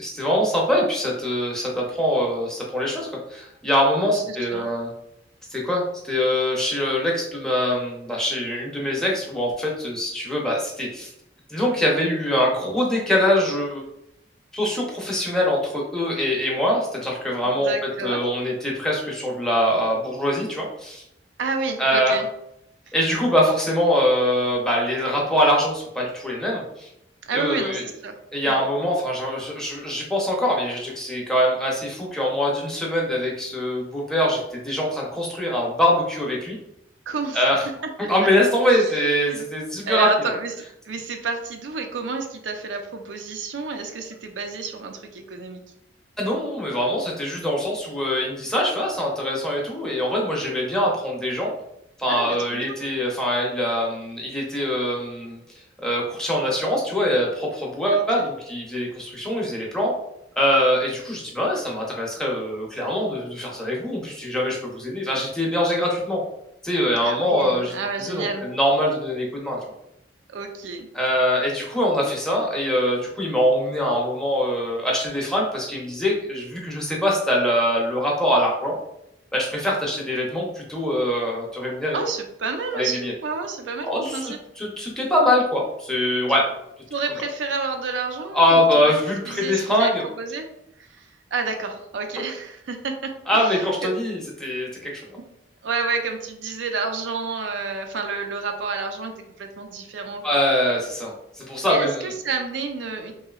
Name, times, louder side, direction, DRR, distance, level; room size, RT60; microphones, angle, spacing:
voice 1, 0.0-4.9 5.5-11.1 11.5-13.8 14.5-17.7 18.0-21.0 21.8-22.1 22.9-26.9 27.3-27.8 28.3-36.6 37.3-37.6 38.0-40.1 46.2-51.5 52.0-55.4 55.8-59.9 60.4-66.2 66.6-67.7 68.0-69.6 70.9-78.8 79.3-82.0 82.7-83.1 83.8-86.4 88.3-90.0 93.3-95.0 100.2-102.0, equal, 5° left, -3 dB, 0.6 m, -23 dB
voice 2, 4.1-4.7 17.4-18.3 21.4-22.3 27.3-28.1 28.4-28.6 37.1-37.5 38.0-38.1 38.7-39.5 39.9-45.6 52.1-52.8 57.9-58.3 67.0-68.5 70.3-70.9 81.9-84.4 86.3-86.5 86.9-89.0 89.3-90.5 90.8-93.9 95.6-100.4 101.7-103.1, right 4 dB, 85° right, 5 dB, 0.4 m, -30 dB
3.0 x 2.7 x 2.3 m, 0.80 s
head